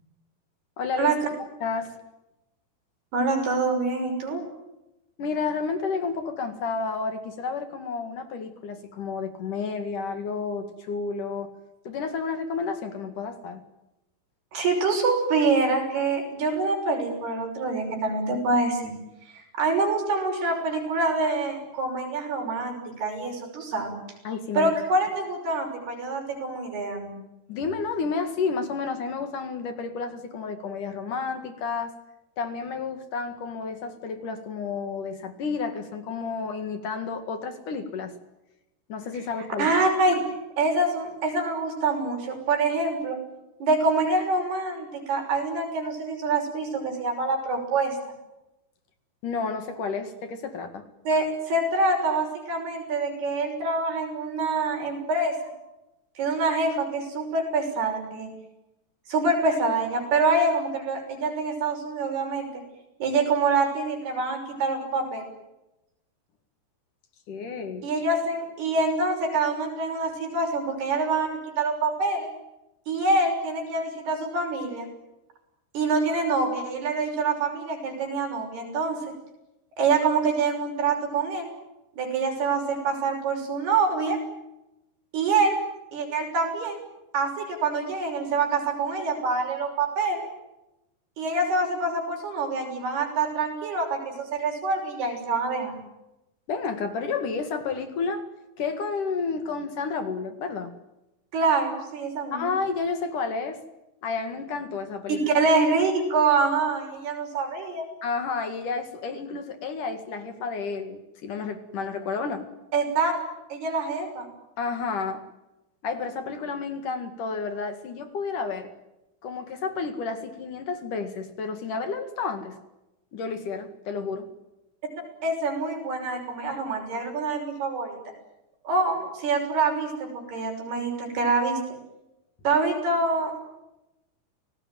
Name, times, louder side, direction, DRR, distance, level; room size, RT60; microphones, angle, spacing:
voice 1, 0.8-1.2 1.6-2.0 5.2-11.5 11.8-13.6 24.2-24.7 27.5-31.9 32.4-38.1 38.9-39.7 49.2-50.9 67.3-67.9 96.5-98.3 98.6-100.7 102.3-103.6 104.0-105.5 108.0-112.5 114.6-115.2 115.8-118.7 119.2-122.6 123.1-124.3, left 5 dB, 55° left, 8 dB, 3.3 m, -31 dB
voice 2, 3.1-4.4 14.5-18.9 19.5-24.0 24.5-27.1 39.6-40.2 40.6-43.2 43.6-48.0 51.1-55.3 56.2-58.3 59.1-62.5 63.0-65.2 67.8-71.3 71.6-72.3 72.9-74.9 75.7-79.0 79.8-81.5 82.0-84.2 85.1-85.5 85.9-86.8 87.1-90.3 91.2-95.8 101.3-102.5 105.1-107.9 112.7-113.1 113.5-114.3 125.2-128.0 128.6-131.6 132.4-133.3, right 3 dB, 75° right, 3 dB, 8.2 m, -25 dB
29.0 x 19.0 x 9.3 m, 0.95 s
omnidirectional pair, 4.6 m